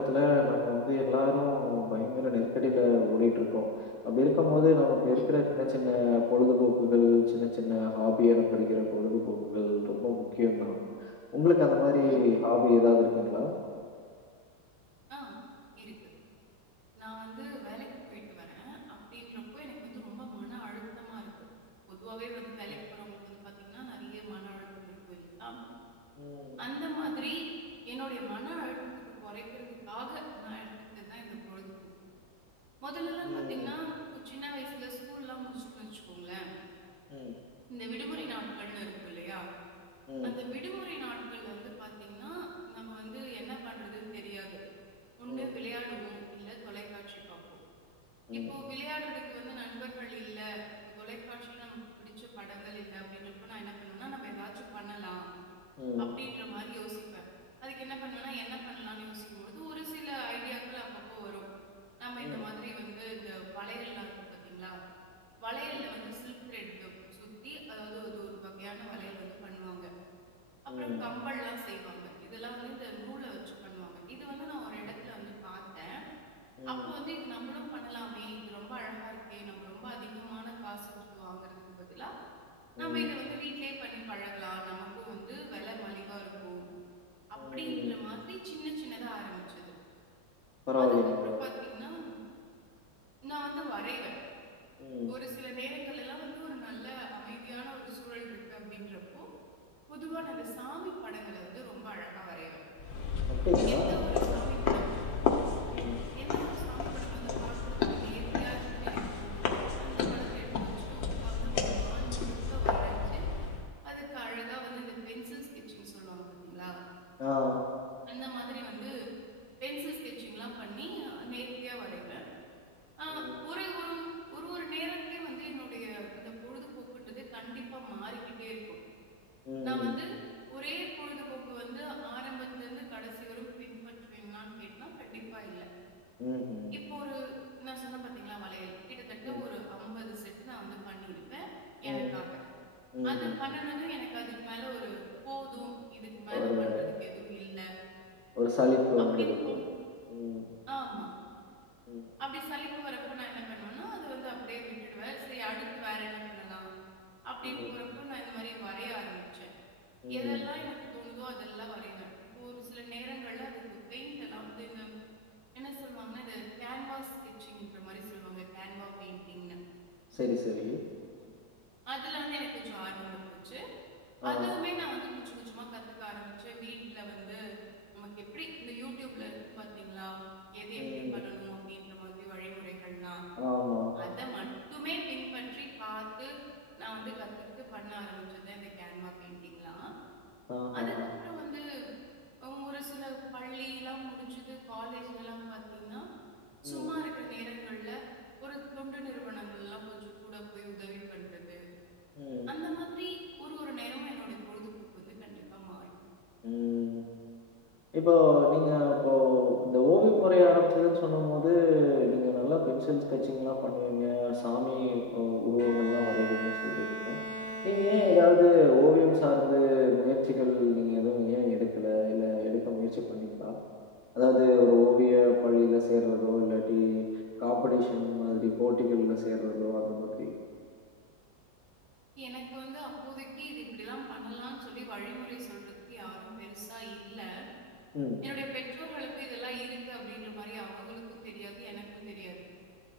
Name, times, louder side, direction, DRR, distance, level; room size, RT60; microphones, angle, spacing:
voice 1, 0.0-3.6 4.0-10.7 11.0-13.5 26.2-26.6 33.3-33.5 37.1-37.3 40.1-40.3 45.3-45.5 48.3-48.5 55.8-56.1 62.2-62.4 70.7-71.0 76.6-76.7 82.8-83.1 87.4-87.9 90.7-91.4 94.8-95.1 103.3-104.0 104.3-104.4 105.7-106.0 117.2-117.6 129.5-130.0 136.2-136.7 139.2-139.4 141.8-142.1 142.9-143.3 146.3-146.8 148.4-149.5 150.1-150.5 151.9-152.1 157.6-157.7 160.0-160.4 170.2-170.8 174.2-174.5 180.8-181.2 183.4-183.9 190.5-191.1 196.6-196.8 202.2-202.5 206.4-207.1 207.9-217.2 217.6-223.6 224.1-227.0 227.4-230.3 237.9-238.2, left 3 dB, 50° left, -2 dB, 0.9 m, -27 dB
voice 2, 17.0-21.3 21.9-25.6 26.6-27.5 27.9-30.7 30.9-31.9 32.8-36.5 37.7-39.5 40.2-44.6 45.2-47.4 48.3-55.3 56.0-57.2 57.6-61.4 62.0-64.8 65.4-66.9 67.2-69.9 70.8-76.0 76.7-82.1 82.8-86.7 87.3-89.6 90.8-92.2 93.2-94.1 95.1-99.3 99.9-102.6 103.6-104.9 106.1-113.2 113.8-116.8 118.1-119.1 119.6-122.3 123.0-128.6 129.6-130.2 130.5-135.7 136.7-137.3 137.6-141.5 141.8-142.3 143.0-147.7 149.1-149.7 150.7-151.1 152.2-156.7 157.2-159.5 160.1-162.1 162.3-164.9 165.5-169.6 171.9-173.7 174.2-177.5 177.9-180.2 180.5-183.2 183.9-186.4 186.8-189.9 190.7-191.9 192.4-196.1 196.6-198.0 198.4-201.7 202.5-205.9 217.9-218.3 232.2-237.5 238.2-242.4, right 2 dB, 85° right, -6 dB, 3.0 m, -42 dB
sound 1, 102.8-113.7, left 5 dB, 70° left, 1.5 m, -32 dB
Bowed string instrument, 215.6-218.8, right 2 dB, 15° left, 0.8 m, -38 dB
14.5 x 11.0 x 2.4 m, 2.1 s
omnidirectional pair, 2.2 m